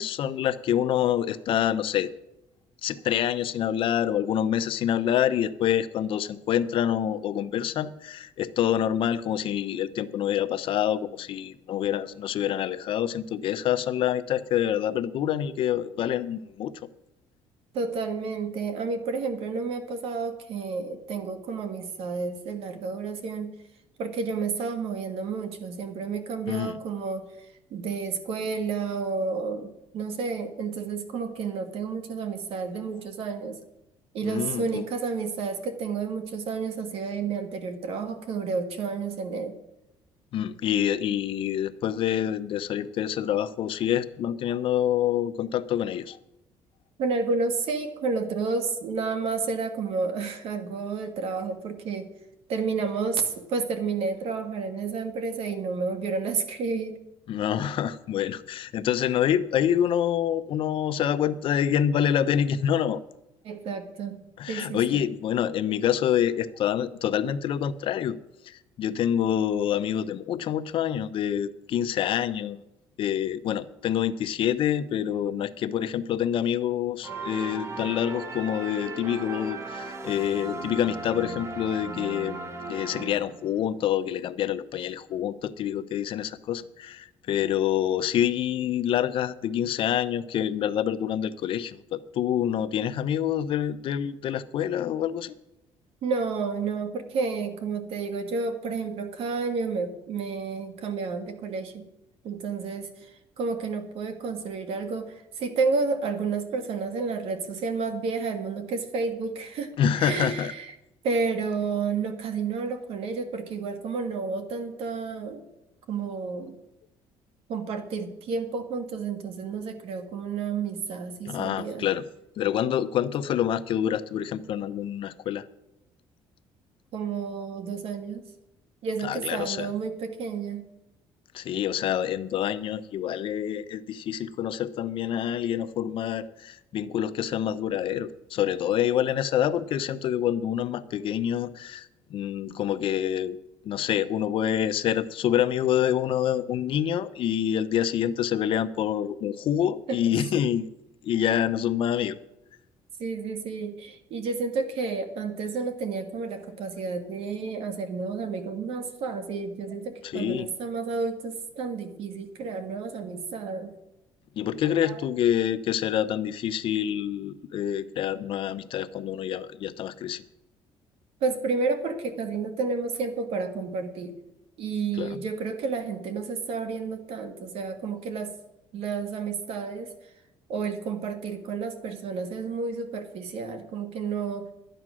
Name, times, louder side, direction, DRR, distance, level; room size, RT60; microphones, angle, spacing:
voice 1, 0.0-2.1 2.8-16.7 26.5-26.8 34.2-34.8 40.3-46.2 57.3-63.0 64.4-68.2 68.5-72.6 73.0-82.4 82.7-95.4 109.8-110.5 121.3-122.0 122.4-125.4 129.0-129.7 131.3-143.4 143.6-150.7 151.0-152.2 160.0-160.5 164.4-170.2 175.0-175.2, left 10 dB, 60° left, 12 dB, 0.7 m, -27 dB
voice 2, 17.7-23.5 24.0-27.2 27.7-33.6 34.1-39.5 47.0-52.1 52.5-57.0 63.4-64.2 64.5-65.0 96.0-101.9 102.2-110.7 111.0-115.4 115.9-116.6 117.5-121.9 126.9-128.2 128.8-130.6 149.9-150.4 151.3-151.4 153.0-163.7 164.6-165.0 171.2-174.1 174.6-178.3 178.7-179.9 180.5-184.5, right 4 dB, 70° right, 7 dB, 1.7 m, -31 dB
sound 1, 77.0-83.6, right 3 dB, 30° right, 1.3 m, -37 dB
12.0 x 9.0 x 6.2 m, 0.90 s
cardioid pair, 125°, 10 cm